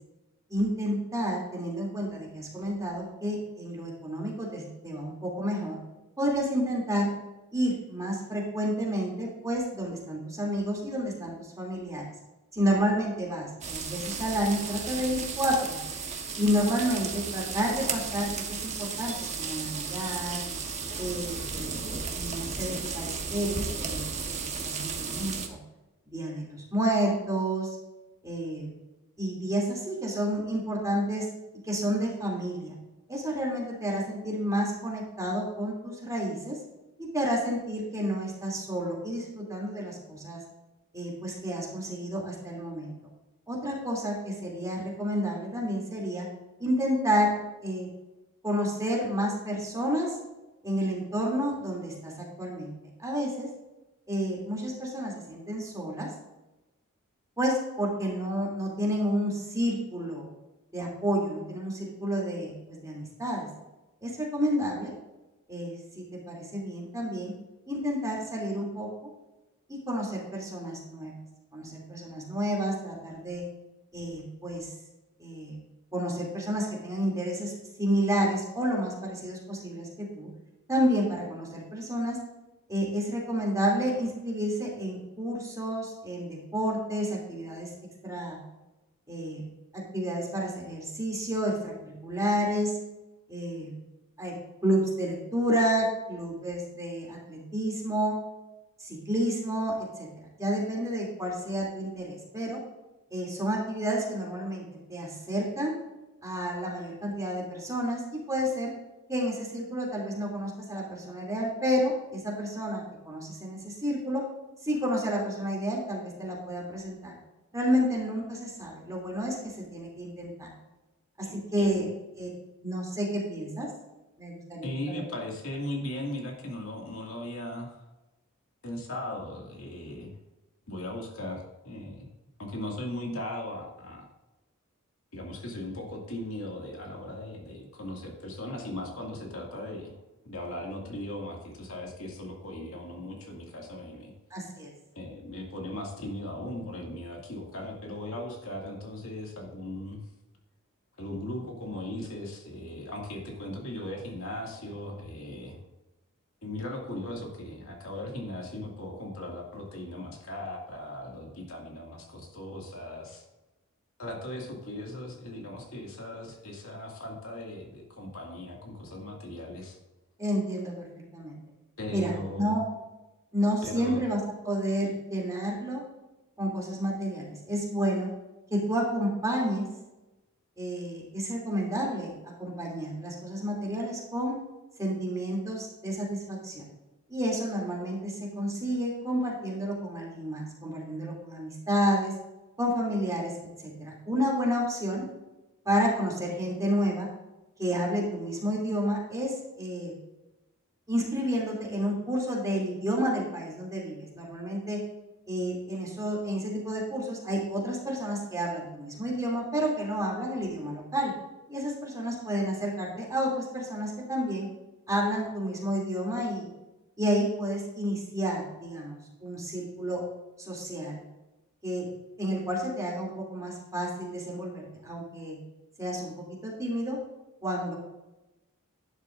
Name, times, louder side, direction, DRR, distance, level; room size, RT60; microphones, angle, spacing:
voice 1, 0.5-5.8 6.2-7.1 7.5-12.0 12.5-15.8 16.3-20.4 21.0-21.7 22.1-25.6 26.1-27.7 28.2-28.7 29.2-31.3 31.6-32.8 33.1-36.6 37.1-40.4 40.9-42.9 43.5-46.3 46.6-47.3 47.6-47.9 48.4-50.2 50.6-52.7 53.0-53.5 54.1-56.1 57.4-60.3 60.7-63.5 64.0-64.9 65.5-67.3 67.7-69.1 69.7-71.2 71.5-73.4 73.9-74.7 75.2-75.6 75.9-80.3 80.7-82.2 82.7-87.7 88.0-88.4 89.1-89.4 89.7-92.8 93.3-93.7 94.2-94.3 94.6-98.2 98.8-102.6 103.1-104.6 104.9-105.7 106.2-108.7 109.1-114.2 114.6-117.1 117.5-120.5 121.2-121.9 122.2-122.3 122.6-123.7 124.2-125.0 144.3-144.7 170.2-170.9 171.1-171.4 171.9-172.6 173.3-174.2 174.4-175.8 176.4-178.1 178.5-179.7 180.6-184.4 184.8-186.7 187.1-192.1 192.6-193.3 193.6-195.0 195.6-197.1 197.6-199.9 200.9-204.8 205.3-211.1 211.5-214.5 214.9-216.5 217.0-220.0 220.4-221.0 221.6-221.9 222.2-225.4 225.8-227.0 227.4-227.8, equal, 15° right, -3 dB, 3.0 m, -30 dB
sound 1, 13.6-25.5, right 5 dB, 35° right, 1.3 m, -34 dB
voice 2, 121.2-121.9 124.6-127.8 128.6-130.1 130.7-132.1 132.4-134.0 135.1-139.9 140.2-144.1 145.0-150.0 151.0-155.6 156.4-163.3 164.0-169.8 171.8-172.6 173.6-174.0, left 1 dB, 75° left, 0 dB, 2.3 m, -38 dB
11.5 x 11.0 x 2.6 m, 1.0 s
head